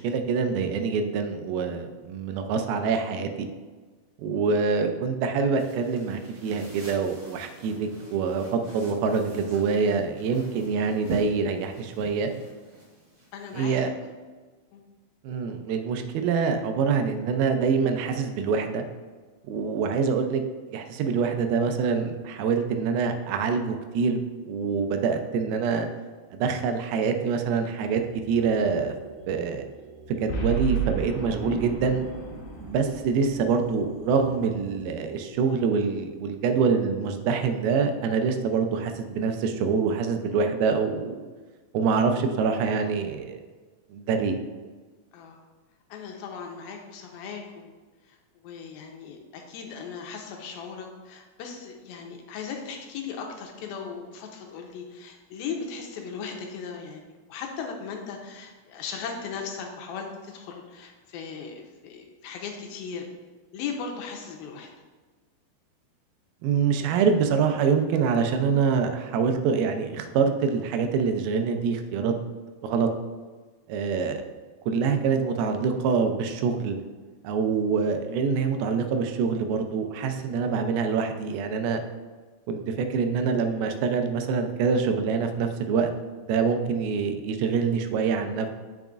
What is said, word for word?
مشكلة كده مضايقاني جدًا ومنغصة عليَّ حياتي، وكنت حابب أتكلم معاكِ فيها كده واحكي لِك وأفضفض وأخرّج اللي جوايا، يمكن يعني ده يريحني شوية. أنا هي معاك. إمم، المشكلة عبارة عن إن أنا دايمًا حاسس بالوحدة، وعايز أقول لِك إحساسي بالوحدة ده مثلًا حاولت إن أنا أعالجه كتير، وبدأت إن أنا أدخّل حياتي مثلًا حاجات كتيرة في في جدولي، فبقيت مشغول جدًا، بس لسه برضه رغم ال الشغل وال والجدول المزدحم ده، أنا لسه برضه حاسس بنفس الشعور وحاسس بالوحدة و وما أعرفش بصراحة يعني ده ليه؟ آه، أنا طبعًا معاك وسامعاك و ويعني أكيد أنا حاسة بشعورك، بس يعني عايزاك تحكي لي أكتر كده وفضفض قُل لي ليه بتحس بالوحدة كده يعني؟ وحتى لمّا أنت شغلت نفسك وحاولت تدخل في في في حاجات كتير، ليه برضه حاسس بالوحدة؟ مش عارف بصراحة، يمكن علشان أنا حاولت يعني اخترت الحاجات اللي تشغلني دي اختيارات غلط، آآ كلّها كانت متعلقة بالشغل، أو غير إن هي متعلقة بالشغل برضه حاسس إن أنا باعملها لوحدي، يعني أنا كنت فاكر إن أنا لمّا أشتغل مثلًا كذا شغلانة في نفس الوقت، ده ممكن ي يشغلني شوية عن نفسي.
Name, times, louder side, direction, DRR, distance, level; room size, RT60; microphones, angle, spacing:
voice 1, 0.0-3.5 4.2-12.3 13.5-13.9 15.2-18.8 19.5-20.4 20.7-25.9 26.3-28.0 28.3-29.0 29.3-29.6 30.1-32.0 32.6-41.2 41.7-43.4 43.9-44.4 66.4-72.2 72.6-72.9 73.7-74.2 74.7-76.8 77.2-81.8 82.5-85.9 86.3-88.5, right 5 dB, 85° right, 6 dB, 2.5 m, -25 dB
sound 1, 5.6-13.6, right 1 dB, 60° right, 2.2 m, -44 dB
voice 2, 13.3-13.8 14.7-14.8 45.1-45.4 45.9-47.7 48.1-48.2 48.4-57.0 57.3-63.1 63.5-64.7, left 6 dB, 85° left, 2 dB, 2.6 m, -37 dB
sound 2, 27.9-35.2, right 1 dB, 35° right, 0.3 m, -48 dB
Boom, 30.3-34.7, right 6 dB, 60° left, 2.6 m, -32 dB
9.0 x 5.8 x 2.5 m, 1.3 s
omnidirectional pair, 4.3 m